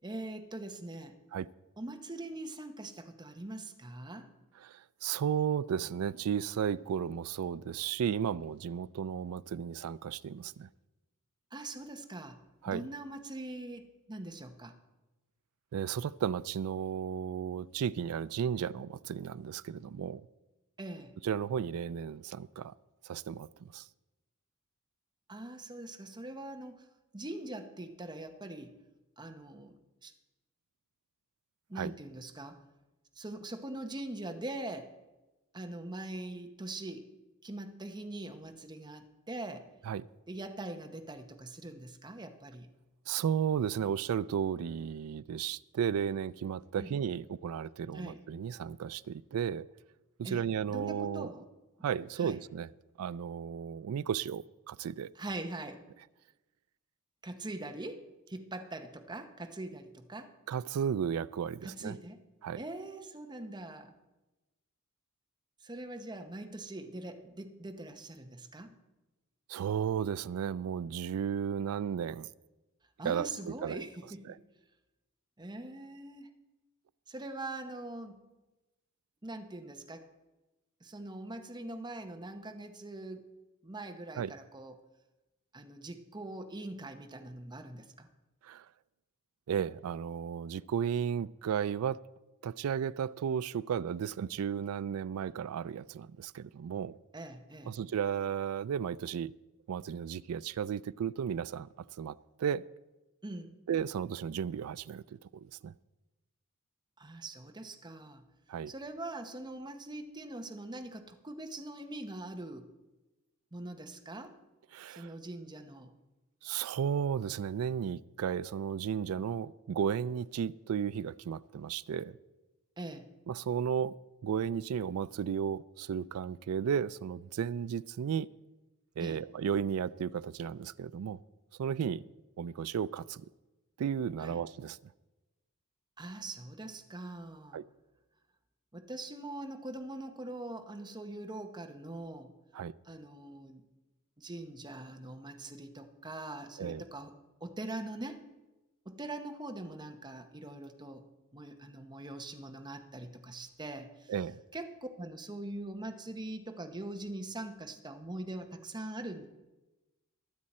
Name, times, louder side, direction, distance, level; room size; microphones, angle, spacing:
voice 1, 0.0-1.2 1.8-4.3 11.5-12.4 12.7-14.8 20.8-21.1 25.3-26.9 27.1-28.7 29.2-30.1 31.7-32.6 33.2-34.9 35.5-37.1 37.4-39.6 40.3-42.7 46.8-46.9 47.9-48.2 50.2-51.5 52.2-52.4 55.1-55.8 57.2-60.3 61.6-62.2 62.6-63.9 65.6-68.8 73.0-74.4 75.4-76.3 77.1-78.2 79.2-80.1 80.8-83.3 83.6-84.8 85.5-88.1 97.1-97.8 103.2-103.5 107.0-108.2 108.7-112.7 113.5-114.3 114.9-115.9 122.8-123.1 129.0-129.2 134.2-134.4 136.0-137.6 138.7-142.3 142.8-143.6 144.2-147.1 147.4-148.2 148.8-151.0 151.3-154.1 154.5-159.3, right 2 dB, 20° right, 0.9 m, -42 dB
voice 2, 4.6-10.7 12.6-12.8 15.7-20.2 21.2-22.7 23.0-23.9 31.8-31.9 39.9-40.1 43.1-49.7 50.2-51.3 51.8-52.7 53.0-55.1 60.5-62.0 62.4-62.6 69.5-72.3 73.0-73.8 74.3-74.4 84.2-84.3 88.4-88.7 89.5-92.0 92.4-97.0 97.7-99.3 99.7-101.7 102.0-102.6 103.7-105.7 108.5-108.7 114.7-115.1 116.4-122.2 123.3-124.0 124.2-128.3 129.0-131.2 131.6-132.1 132.4-133.3 133.8-134.8 137.5-137.6 142.5-142.7 146.6-146.8 154.1-154.4, right 8 dB, 90° right, 0.3 m, -34 dB
22.5 x 7.5 x 4.2 m
head